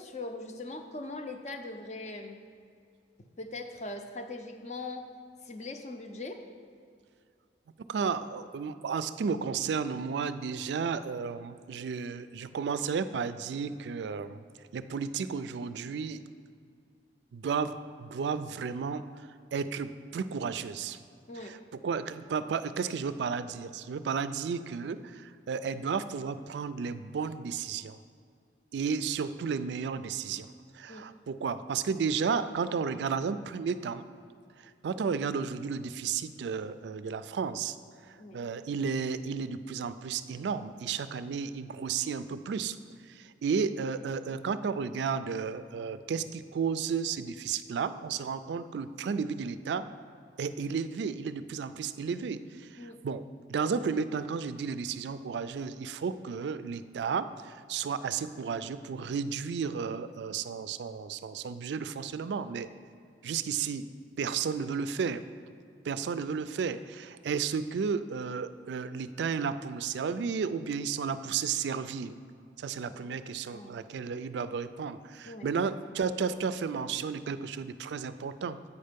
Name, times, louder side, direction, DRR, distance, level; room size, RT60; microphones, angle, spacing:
voice 1, 0.0-2.4 3.4-5.1 5.4-6.4 21.3-21.5 30.9-31.1 38.2-38.4 52.8-53.0 73.5-73.7 75.2-75.5, left 2 dB, 40° left, 6 dB, 0.6 m, -40 dB
voice 2, 7.9-14.4 14.7-16.2 17.3-19.0 19.5-21.0 21.4-21.6 21.8-28.0 28.7-30.5 30.7-34.0 34.6-37.8 38.0-42.8 43.1-49.9 50.4-53.2 53.5-62.7 63.2-63.9 64.2-65.2 65.8-72.2 72.6-78.6, right 6 dB, 70° right, 13 dB, 0.3 m, -33 dB
8.3 x 5.4 x 5.1 m, 2.3 s
head